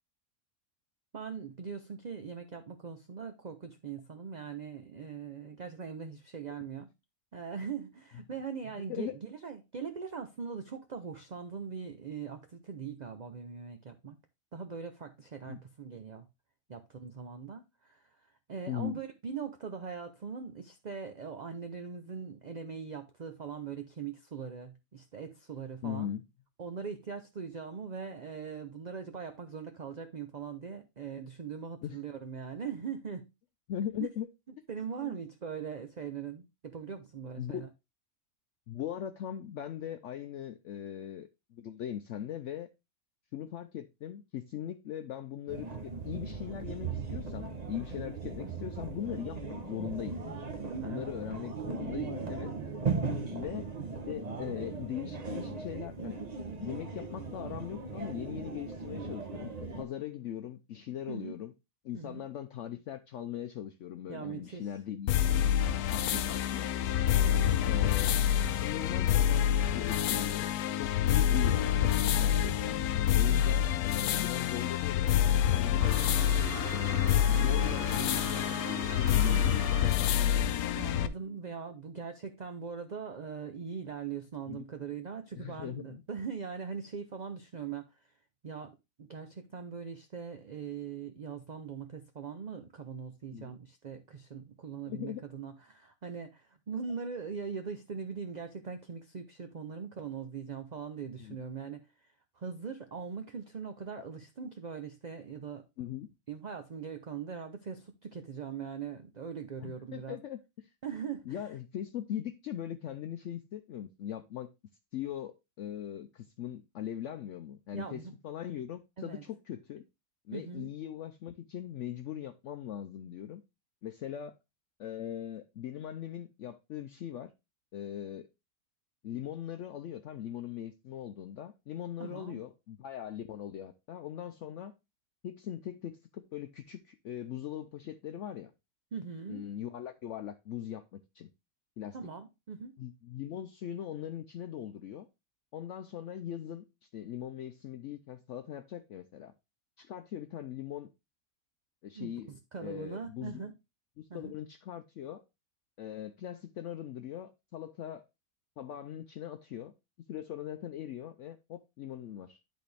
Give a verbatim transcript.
Ben biliyorsun ki yemek yapma konusunda korkunç bir insanım. Yani e, gerçekten elimden hiçbir şey gelmiyor. E, Ve hani yani ge- gelir gelebilir aslında da çok da hoşlandığım bir e, aktivite değil galiba benim yemek yapmak. Daha böyle farklı şeyler yapasım geliyor yaptığım zaman da. E, ama Hmm. böyle bir noktada hayatımın işte e, o annelerimizin el emeği yaptığı falan böyle kemik suları, işte et suları Hı hı. falan. Onlara ihtiyaç duyacağımı ve e, bunları acaba yapmak zorunda kalacak mıyım falan diye e, düşündüğümü hatırlıyorum yani. Senin var mı hiç böyle şeylerin? Yapabiliyor musun böyle şeyler? Bu bu ara tam ben de aynı e, durumdayım seninle ve şunu fark ettim. Kesinlikle ben bunları tüket iyi bir şeyler yemek istiyorsam, iyi bir şeyler tüketmek istiyorsam bunları yapmak zorundayım. Bunları öğrenmek zorundayım. Evet. Ve işte e, değişik değişik şeyler yani yemek yapmakla aram yoktu ama yeni yeni geliştirmeye çalışıyorum. İşte pazara gidiyorum, bir şeyler Hı hı. alıyorum. Hı hı. İnsanlardan tarifler çalmaya çalışıyorum Ya böyle hani bir şeyler müthiş. deneyeyim farklı farklı. Ee, inanılmaz derecede geliştirdi. Çok büyük bir uğraş gerçekten. O yüzden e, biraz zorlanıyorum ama kendime e, zorla bu işe giriştirmeliyim gibi hissediyorum. Anladım veya bu gerçekten bu arada e, iyi ilerliyorsun anladığım kadarıyla. Çünkü ben yani hani şeyi falan düşünüyorum ya. Ya gerçekten böyle işte e, yazdan domates falan mı kavanozlayacağım işte kışın kullanabilmek adına. Hani bunları ya, ya da işte ne bileyim gerçekten kemik suyu pişirip onları mı kavanozlayacağım falan diye düşünüyorum. Yani hazır alma kültürüne o kadar alıştım ki böyle işte ya da benim hayatımın geri kalanında herhalde fast food tüketeceğim yani öyle görüyorum biraz. Ya fast food yedikçe böyle kendini şey hissetmiyor musun? Yapmak istiyor e, kısmın alevlenmiyor mu? Yani Ya fast bu, food falan yiyorum. Tadı evet. çok kötü Hı ve hı. iyiye ulaşmak için mecbur yapmam lazım diyorum. Mesela e, benim annemin yaptığı bir şey var. E, limonları alıyor. Tam limonun mevsimi olduğunda limonları Aha. alıyor. Bayağı limon oluyor hatta. Ondan sonra hepsini tek tek sıkıp böyle küçük e, buzdolabı poşetleri var ya. Hı hı. Hmm, yuvarlak yuvarlak buz yapmak için plastik. Tamam. Hı hı. Limon suyunu onların içine dolduruyor. Ondan sonra yazın işte limon mevsimi değilken salata yapacak ya mesela. Çıkartıyor bir tane limon e, şeyi Buz e, kalıbını. Hı buzu hı. buz Hı hı. kalıbını çıkartıyor. E, plastikten arındırıyor. Salata tabağının içine atıyor. Bir süre sonra zaten eriyor ve hop limonun var.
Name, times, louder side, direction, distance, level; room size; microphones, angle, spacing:
voice 1, 1.1-6.9 7.3-14.2 14.5-16.3 16.7-18.0 18.5-26.1 26.6-33.2 34.0-34.1 34.7-37.7 50.7-51.1 61.1-61.4 61.9-62.2 64.1-64.6 66.1-66.4 80.7-87.9 88.4-101.8 102.4-105.6 106.3-110.2 110.8-111.2 117.7-118.1 119.0-119.2 120.3-120.7 132.0-132.4 138.9-139.4 141.9-142.7 151.9-153.5 154.1-154.3, right 6 dB, 50° right, 0.5 m, -41 dB
voice 2, 8.6-9.2 15.5-15.6 18.7-19.0 25.8-26.2 31.8-32.0 33.7-34.3 35.0-35.2 37.4-37.6 38.7-42.7 43.3-50.2 50.8-52.5 53.3-53.7 54.1-56.2 56.6-61.5 61.8-65.4 65.9-66.7 67.7-68.2 68.5-70.5 70.8-71.9 72.2-72.8 73.1-76.1 76.7-80.5 84.5-84.6 85.4-86.0 93.3-93.6 94.9-95.2 101.2-101.4 105.8-106.1 109.6-110.7 111.2-114.5 114.9-119.8 120.3-123.4 123.8-124.3 124.8-127.3 127.7-128.3 129.0-134.7 135.2-138.5 139.3-141.3 141.8-142.0 142.8-145.1 145.5-146.6 146.9-149.3 149.8-150.9 151.8-152.3 152.6-153.5 154.0-155.2 155.8-158.0 158.6-159.7 160.1-162.4, left 10 dB, 65° left, 0.8 m, -40 dB
sound 1, 45.5-59.8, right 4 dB, 30° right, 0.9 m, -38 dB
sound 2, 65.1-81.1, left 10 dB, 90° left, 1.1 m, -27 dB
sound 3, 75.8-80.2, right 3 dB, 70° right, 2.5 m, -41 dB
10.5 x 4.1 x 3.3 m
omnidirectional pair, 1.6 m